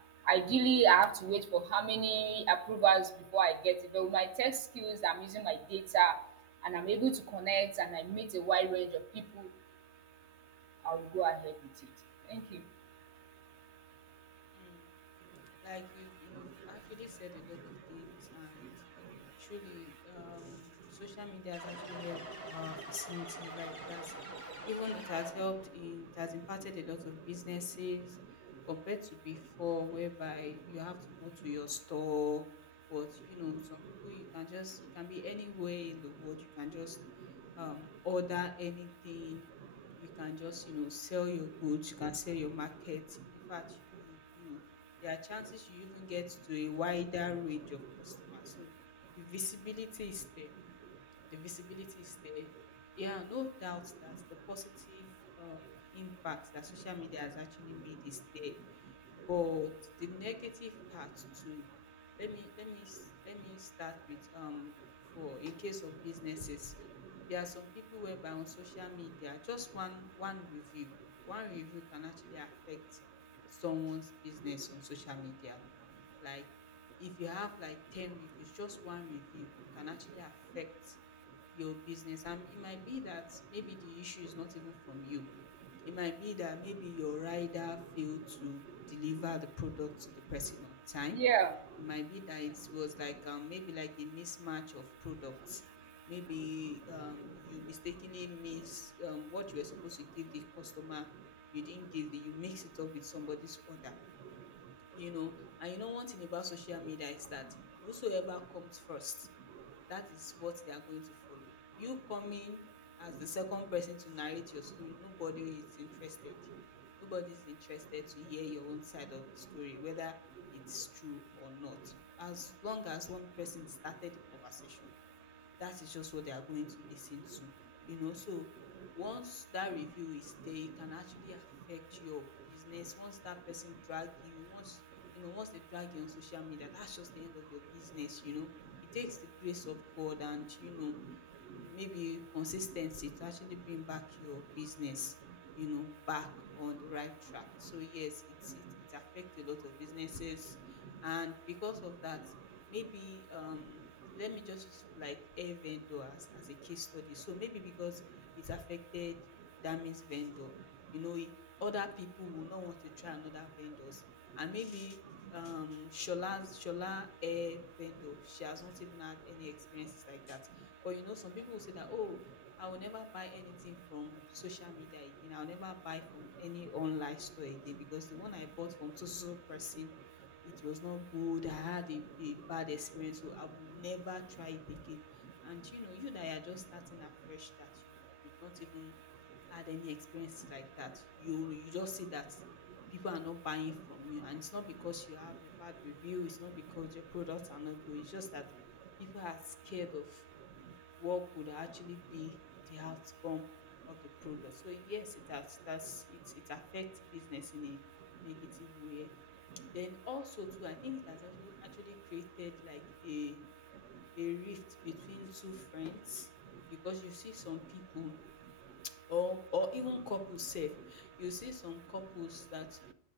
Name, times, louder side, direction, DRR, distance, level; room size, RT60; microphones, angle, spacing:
voice 1, 0.3-3.0 3.3-6.1 6.6-8.9 10.8-11.5 12.3-12.4 91.1-91.5, right 9 dB, 85° right, 12 dB, 0.9 m, -30 dB
voice 2, 14.5-14.9 15.6-18.7 19.4-28.2 28.7-32.4 32.9-37.0 37.6-39.5 40.0-44.6 45.0-48.7 49.2-50.5 51.3-52.5 53.0-54.1 54.5-55.1 55.4-55.7 55.9-58.6 59.3-59.7 60.0-61.6 62.2-64.7 65.1-66.9 67.3-70.9 71.3-72.8 73.5-75.6 76.2-76.4 77.0-79.5 79.8-80.9 81.5-85.3 85.8-91.2 91.8-95.6 96.1-101.1 101.5-103.9 104.9-105.3 105.6-107.5 107.7-109.3 109.9-111.5 111.8-112.6 113.0-116.3 117.0-120.1 120.5-124.9 125.6-127.5 127.9-128.5 128.9-134.8 135.1-138.5 138.9-141.0 141.5-145.1 145.6-146.3 146.6-148.6 148.9-152.2 152.7-153.9 154.1-158.0 158.4-159.2 159.6-160.5 160.9-161.3 161.6-164.0 164.4-165.0 165.3-172.2 172.6-179.9 180.4-185.0 185.4-188.0 188.4-188.9 189.5-192.4 192.9-198.4 199.0-200.2 201.0-202.4 202.7-203.0 203.2-203.4 203.9-207.8 208.2-209.1 209.7-213.4 214.2-216.3 216.7-218.1 219.1-222.8, left 6 dB, 60° left, 9 dB, 0.7 m, -43 dB
sound 1, 21.5-25.7, right 2 dB, 20° right, 2.3 m, -46 dB
8.9 x 7.7 x 2.6 m, 0.66 s
omnidirectional pair, 1.1 m